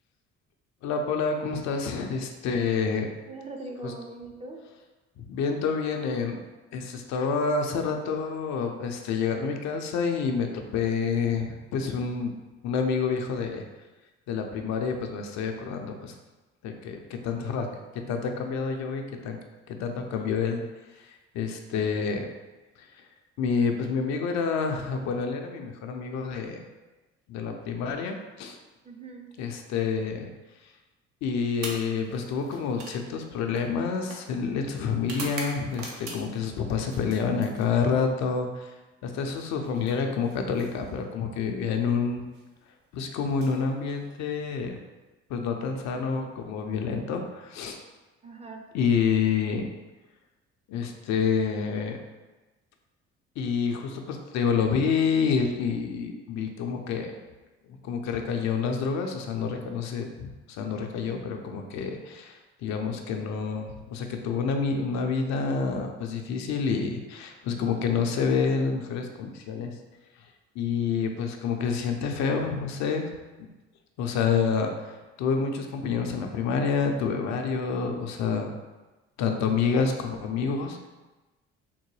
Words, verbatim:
Hola Paula, ¿cómo estás? Este, Hola Rodrigo, justo, ¿bien y tú? bien, todo bien. Eh, este, estaba hace rato, este, llegando a mi casa y me topé, pues, un, un amigo viejo de, de la primaria y pues me estoy acordando, pues, de que, que tanto ha, que tanto ha cambiado yo y que tan, que tanto cambió él. Este, mi, pues mi amigo era, bueno, él era mi mejor amigo de, de la primaria. Ujú. Este, Y eh, pues tuvo como ciertos problemas en, en su familia, este, como que sus papás se peleaban a cada rato. Hasta eso su familia era como católica, pero como que vivía en un, pues como en un ambiente, pues no tan sano como violento. Ajá. Y este, y justo pues te digo, lo vi y, y vi como que, como que recayó en las drogas, o sea, no, reca- no sé, o sea, no recayó, pero como que digamos que no, o sea, que tuvo una, mi- una vida pues difícil y pues como que no se ve en las mejores condiciones y pues como que se siente feo, no sé, o sea, tuve muchos compañeros en la primaria, tuve varios, o sea, tanto amigas como amigos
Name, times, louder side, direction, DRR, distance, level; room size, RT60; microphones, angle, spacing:
voice 1, 0.8-3.1 5.2-6.4 6.7-12.3 12.6-13.6 14.3-16.1 16.6-17.7 18.1-19.4 19.7-20.6 21.0-22.3 22.8-22.9 23.4-26.6 27.3-28.6 29.4-30.3 31.2-38.7 39.0-42.2 42.9-44.8 45.3-47.8 48.7-49.7 50.7-52.0 53.4-57.1 57.7-69.7 70.6-73.1 74.0-78.5 79.2-80.9, left 5 dB, 65° left, 4 dB, 0.5 m, -28 dB
voice 2, 3.3-4.6 28.8-29.3 48.2-48.6, right 2 dB, 20° right, 2 dB, 0.5 m, -40 dB
sound 1, 31.5-36.5 36.8-38.1 39.3-41.1 42.2-42.4 43.2-44.4, right 2 dB, 70° right, 0.7 m, -43 dB
3.7 x 2.1 x 3.1 m, 1.2 s
supercardioid pair, 60°, 30 cm